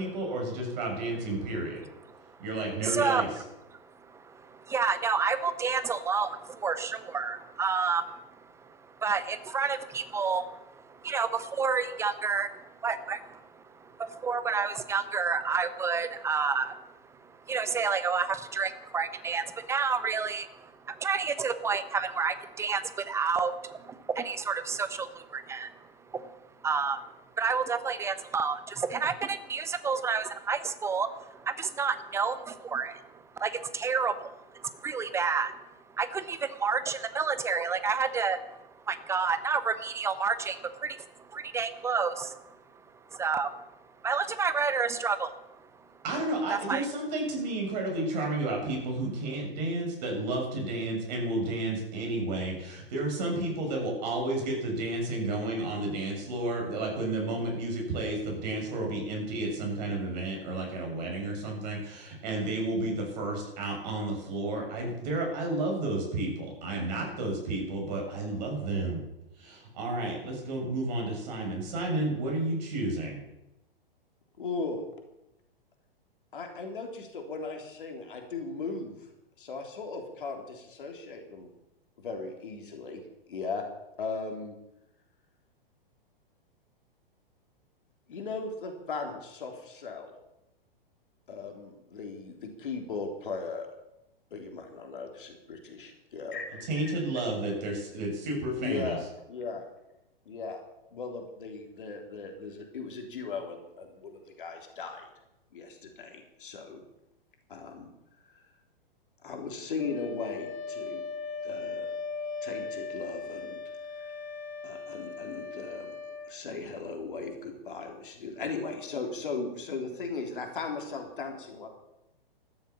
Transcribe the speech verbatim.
people, or is it just about dancing, period? You're like, no so, nice. Yeah, no, I will dance alone for sure. Um, but in front of people, you know, before younger, what, what before when I was younger, I would, uh, you know, say like, oh, I have to drink before I can dance. But now, really, I'm trying to get to the point, Kevin, where I can dance without any sort of social lubricant. Um, but I will definitely dance alone. Just, and I've been in musicals when I was in high school. I'm just not known for it. Like, it's terrible. It's really bad. I couldn't even march in the military. Like, I had to, oh my God, not remedial marching, but pretty, pretty dang close. So, I looked at my writer as struggle. I don't know. I, there's something to me incredibly charming about people who can't dance that love to dance and will dance anyway. There are some people that will always get the dancing going on the dance floor. Like when the moment music plays, the dance floor will be empty at some kind of event or like at a wedding or something, and they will be the first out on the floor. I there I love those people. I'm not those people, but I love them. All right, let's go move on to Simon. Simon, what are you choosing? Ooh. I, I noticed that when I sing, I do move, so I sort of can't disassociate them very easily, yeah. Um, you know the band Soft Cell, um, the, the keyboard player, but you might not know because it's British, yeah. Tainted Love, that they're, that's super famous. Yeah, yeah, yeah. Well, the, the, the, the, there's a, it was a duo and, and one of the guys died yesterday, so um, I was singing away to uh, Tainted Love and uh, and, and uh, Say Hello, Wave Goodbye. Anyway, so so so the thing is, and I found myself dancing. Well,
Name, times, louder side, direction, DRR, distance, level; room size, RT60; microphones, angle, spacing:
voice 1, 0.0-1.8 2.4-3.3 46.0-69.0 69.4-73.2 96.7-99.0, right 2 dB, 45° right, 1 dB, 7.2 m, -31 dB
voice 2, 2.8-3.2 3.7-3.8 4.1-16.9 17.2-26.3 26.6-35.7 36.0-38.6 38.9-42.6 43.1-43.6 44.0-45.3 46.5-46.9, right 5 dB, 10° right, 12 dB, 1.0 m, -30 dB
voice 3, 74.4-74.8 76.3-79.0 79.4-81.5 82.0-83.0 83.3-83.6 84.0-84.6 88.1-90.1 91.3-93.7 94.3-96.9 98.6-99.0 99.3-99.7 100.3-100.6 100.9-105.1 105.5-106.8 107.5-107.9 108.2-108.4 109.2-111.0 111.4-111.9 112.4-113.6 114.6-116.0 116.2-121.7, left 4 dB, 60° left, 3 dB, 3.6 m, -37 dB
Wind instrument woodwind instrument, 109.8-116.3, left 4 dB, 25° left, 2.2 m, -38 dB
14.5 x 12.5 x 7.2 m, 0.89 s
figure-of-eight pair, 110°, 29 cm